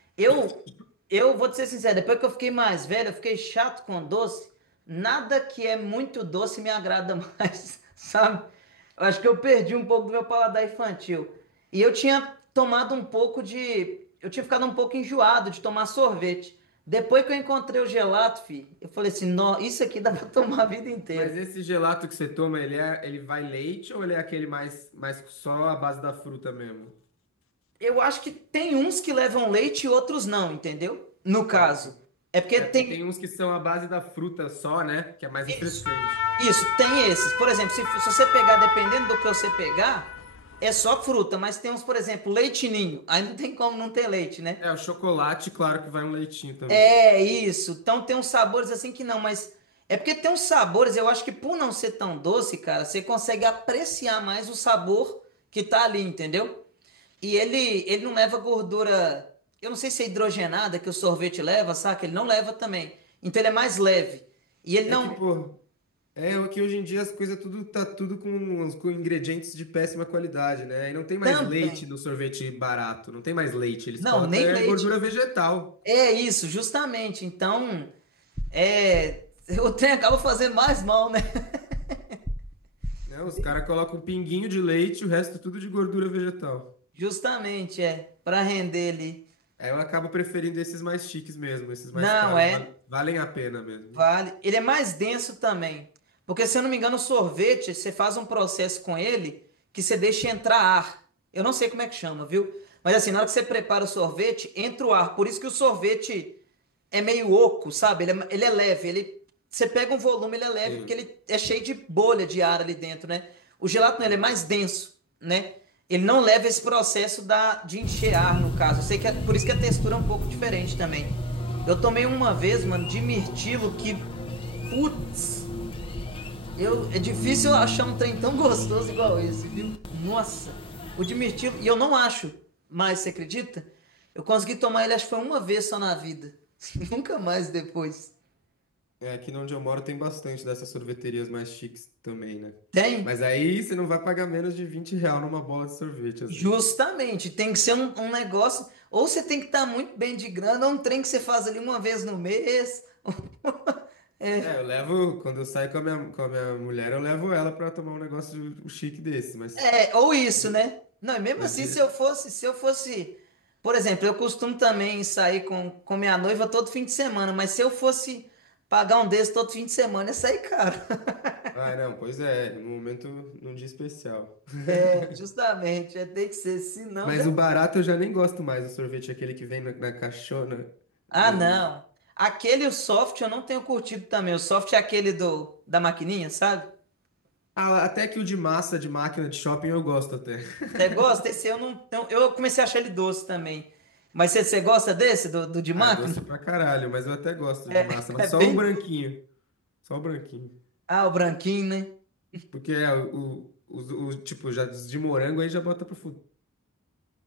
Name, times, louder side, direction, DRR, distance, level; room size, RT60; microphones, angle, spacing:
voice 1, 0.2-0.5 1.1-4.4 4.9-7.7 8.0-8.4 9.0-11.3 11.7-12.3 12.6-13.9 14.2-16.4 16.9-18.6 19.0-21.3 27.8-31.0 31.2-31.9 32.3-32.9 35.5-35.8 36.4-40.0 40.6-44.6 46.7-49.5 49.9-55.1 55.5-56.5 57.2-59.2 59.6-62.9 63.2-64.2 64.7-65.2 71.2-71.8 74.0-74.7 75.9-77.9 78.5-79.2 79.5-81.6 81.9-82.2 83.2-83.5 87.0-89.2 91.9-92.6 94.0-95.8 96.3-99.3 99.7-100.9 101.3-102.5 102.8-106.3 106.9-109.1 109.5-113.2 113.6-114.9 115.2-115.5 115.9-121.1 121.7-124.0 124.7-125.4 126.6-130.4 131.0-132.3 132.7-133.5 134.1-136.3 136.6-138.0 142.7-143.1 146.3-148.7 148.9-152.7 153.0-153.8 154.2-154.5 159.6-160.7 161.0-163.1 163.6-168.2 168.7-171.5 174.7-177.3 181.1-181.8 182.2-186.6 190.8-193.6 194.1-196.1 197.7-197.9 198.2-198.6 200.9-201.9, right 3 dB, 45° right, 7 dB, 1.6 m, -24 dB
voice 2, 21.1-26.9 31.5-31.7 32.6-36.2 44.6-46.9 64.9-65.5 66.2-75.7 83.1-86.6 89.6-92.6 92.9-94.0 110.6-110.9 114.1-114.2 139.0-141.7 142.0-142.5 143.0-146.5 154.4-159.5 160.4-160.5 161.4-161.8 171.5-175.2 177.0-180.6 181.2-181.6 187.6-190.9 195.8-199.1 199.9-200.5 202.5-203.4 203.7-206.1, left 3 dB, 80° left, 6 dB, 2.0 m, -28 dB
sound 1, 35.6-40.4 40.7-41.0, left 6 dB, 65° left, 0.8 m, -24 dB
sound 2, 78.4-78.7 78.9-79.2 79.5-79.8 80.1-80.4 80.7-80.9 81.2-82.0 82.3-82.6 82.8-83.1 83.4-83.7, equal, 5° right, 1.2 m, -31 dB
sound 3, 117.8-131.7, left 1 dB, 25° left, 1.3 m, -30 dB
16.5 x 11.5 x 4.3 m, 0.42 s
head